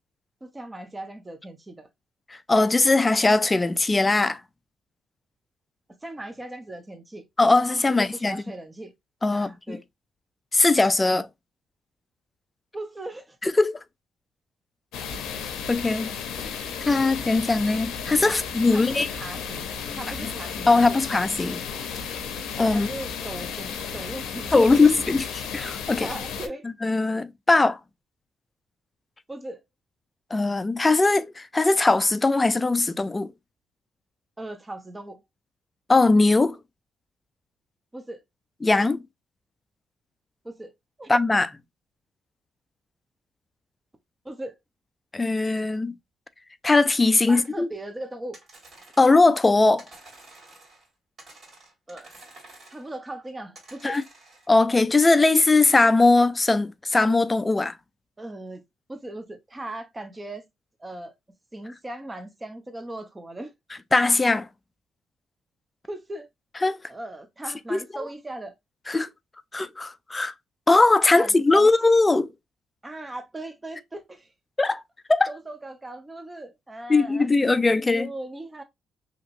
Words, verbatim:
是像马来西亚这样子的天气的，哦，就是它需要吹冷气的啦。像马来西亚这样子的天气，哦哦，是像马就是不需要来西亚这样。吹冷气哦，啊。对，四脚蛇。不是，OK，它怎样讲呢？它是它不是哺乳类。爬行，它不是爬行哦，它不是爬行。嗯，它是走行走路行走路型。OK，啊，对，呃，豹。不是，呃，它是它是草食动物还是肉食动物？呃，草食动物，哦，牛、不是，羊、不是，斑马。不是，嗯，它的体型是蛮特别的这个动物，哦，骆驼。呃，差不多靠近啊，不是，OK，就是类似沙漠生沙漠动物啊。呃，不是，不是，它感觉呃形象蛮像这个骆驼的，大象。不是，哼，呃，它蛮瘦一下的，哦，长颈很很鹿。啊，对对对，瘦瘦高高是不是啊？对对对，OK OK。哦，厉害。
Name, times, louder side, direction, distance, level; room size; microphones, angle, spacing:
voice 1, 0.4-1.9 6.0-7.3 7.9-8.9 9.3-9.8 12.7-13.4 18.3-18.4 18.7-19.7 19.9-21.0 22.7-24.9 26.0-26.7 29.3-29.6 34.4-35.2 37.9-38.2 40.4-40.7 41.0-41.1 44.2-44.6 47.2-48.4 51.9-52.1 52.7-54.0 58.2-58.6 58.9-60.4 60.8-61.1 61.5-63.5 65.9-66.3 66.9-68.5 71.2-71.7 72.8-74.3 75.3-77.3 77.7-78.6, right 1 dB, 15° right, 0.6 m, -38 dB
voice 2, 2.5-4.4 7.4-8.4 9.2-9.8 10.5-11.3 13.4-13.7 15.7-16.1 16.8-19.1 20.7-21.6 22.6-22.9 24.5-25.3 25.5-26.1 26.8-27.8 30.3-33.3 35.9-36.6 38.6-39.0 41.1-41.5 45.1-45.9 46.6-47.7 49.0-49.9 53.8-54.0 54.5-57.7 63.9-64.5 66.6-66.8 67.7-67.8 68.9-69.1 69.5-70.3 70.7-72.3 74.6-74.8 75.1-75.3 76.9-78.1, left 3 dB, 20° left, 0.4 m, -20 dB
sound 1, 14.9-26.5, left 6 dB, 90° left, 0.5 m, -34 dB
sound 2, 48.3-49.3 49.8-50.9 51.2-52.9 53.5-54.5, right 2 dB, 50° right, 2.1 m, -50 dB
2.8 x 2.8 x 2.6 m
cardioid pair, 90°, 0 cm